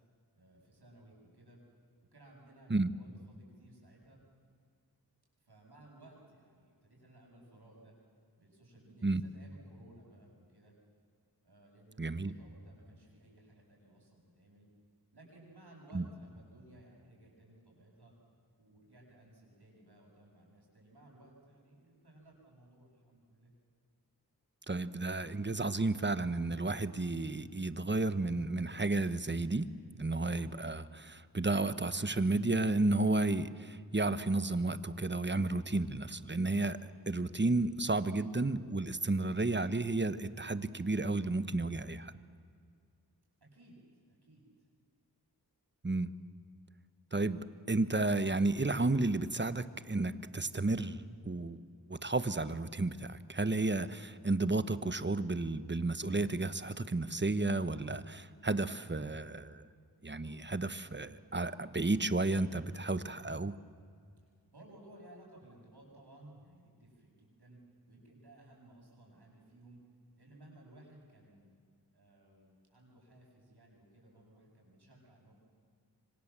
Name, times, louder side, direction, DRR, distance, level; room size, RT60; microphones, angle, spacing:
voice 1, 0.3-1.6 2.1-4.2 5.4-7.9 8.3-10.7 11.4-14.7 15.1-18.1 18.6-23.5 43.5-44.5 64.5-67.6 67.9-69.8 70.2-71.5 71.9-75.3, right 1 dB, 80° right, -2 dB, 7.9 m, -58 dB
voice 2, 12.0-12.3 15.9-16.1 24.7-29.7 30.0-42.2 45.8-46.1 47.1-51.6 51.9-59.6 60.0-63.6, right 2 dB, 30° right, 13 dB, 1.1 m, -32 dB
26.5 x 25.0 x 7.5 m, 2.2 s
wide cardioid pair, 65°, 38 cm